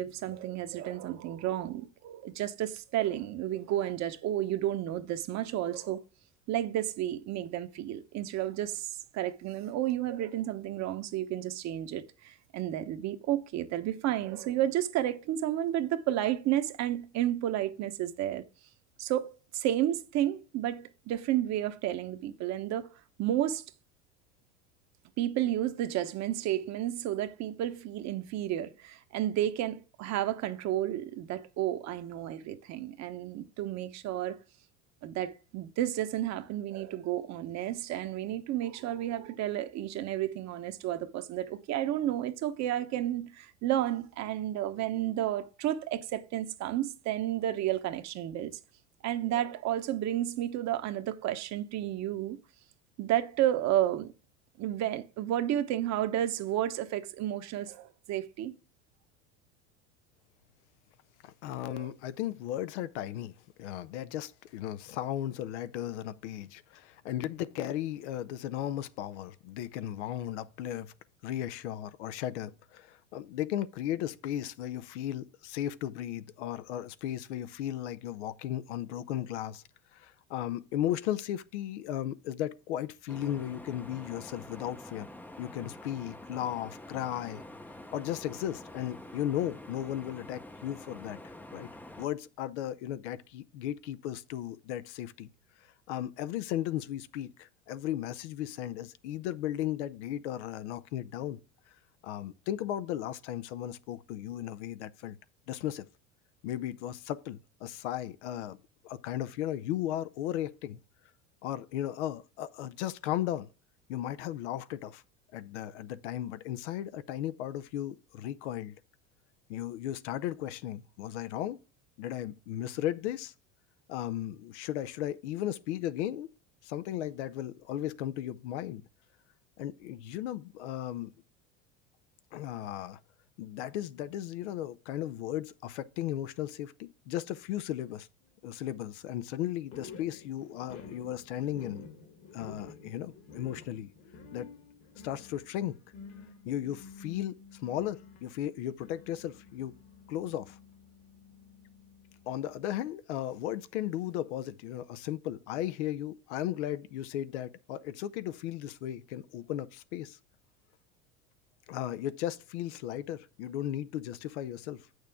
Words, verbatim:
if something has written something wrong, just a spelling, we go and judge, oh, you don't know this much also. Like this, we make them feel instead of just correcting them, oh, you have written something wrong, so you can just change it and they'll be okay, they'll be fine. So you are just correcting someone, but the politeness and impoliteness is there. So, same thing, but different way of telling the people. And the most people use the judgment statements so that people feel inferior and they can have a control that, oh, I know everything. And to make sure that this doesn't happen, we need to go honest, and we need to make sure we have to tell each and everything honest to other person, that okay, I don't know, it's okay, I can learn. And uh, when the truth acceptance comes, then the real connection builds. And that also brings me to the another question to you, that uh, uh, when what do you think, how does words affects emotional s- safety? Um, I think words are tiny. Uh, they're just you know sounds or letters on a page, and yet they carry uh, this enormous power. They can wound, uplift, reassure, or shut up. Um, they can create a space where you feel safe to breathe, or, or a space where you feel like you're walking on broken glass. Um, emotional safety um, is that quiet feeling where you can be yourself without fear. You can speak, laugh, cry, or just exist, and you know no one will attack you for that, right? Words are the you know gateke- gatekeepers to that safety. Um, every sentence we speak, every message we send is either building that gate or uh, knocking it down. Um, think about the last time someone spoke to you in a way that felt dismissive. Maybe it was subtle, a sigh, uh, a kind of, you know, you are overreacting, or, you know, uh, uh, uh, just calm down. You might have laughed it off at the at the time, but inside a tiny part of you recoiled. You you started questioning: was I wrong? Did I misread this? Um, should I should I even speak again? Something like that will always come to your mind, and you know. Um, uh, that is that is you know the kind of words affecting emotional safety. Just a few syllables uh, syllables, and suddenly the space you are you are standing in, uh, you know emotionally, that starts to shrink. You you feel smaller, you feel, you protect yourself, you close off. On the other hand, uh, words can do the opposite. You know a simple "I hear you, I'm glad you said that," or "it's okay to feel this way" can open up space. Uh, your chest feels lighter. You don't need to justify yourself.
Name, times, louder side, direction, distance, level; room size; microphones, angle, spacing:
voice 1, 0.0-6.0 6.5-18.4 19.0-22.9 23.2-23.6 25.2-34.4 35.0-48.5 49.0-52.4 53.0-54.1 54.6-58.5 61.7-61.9, right 12 dB, 50° right, 1.0 m, -32 dB
voice 2, 61.2-63.3 63.6-70.9 71.2-79.6 79.9-85.1 85.4-87.4 87.9-91.2 91.5-91.7 92.0-95.3 95.9-101.4 102.0-105.2 105.5-105.9 106.4-108.6 108.8-110.8 111.4-113.5 113.9-115.0 115.3-118.8 119.5-121.6 122.0-123.3 123.9-126.3 126.6-128.8 129.6-131.1 132.3-133.0 133.4-138.1 138.4-141.8 142.3-143.9 144.3-144.5 145.0-145.8 146.4-149.8 150.1-150.6 152.3-160.2 161.7-165.0, left 12 dB, 75° left, 0.7 m, -36 dB
sound 1, 83.1-92.1, left 1 dB, 5° left, 0.6 m, -47 dB
sound 2, 139.7-152.7, left 5 dB, 40° left, 1.5 m, -51 dB
8.4 x 6.5 x 3.5 m
hypercardioid pair, 90°, 35 cm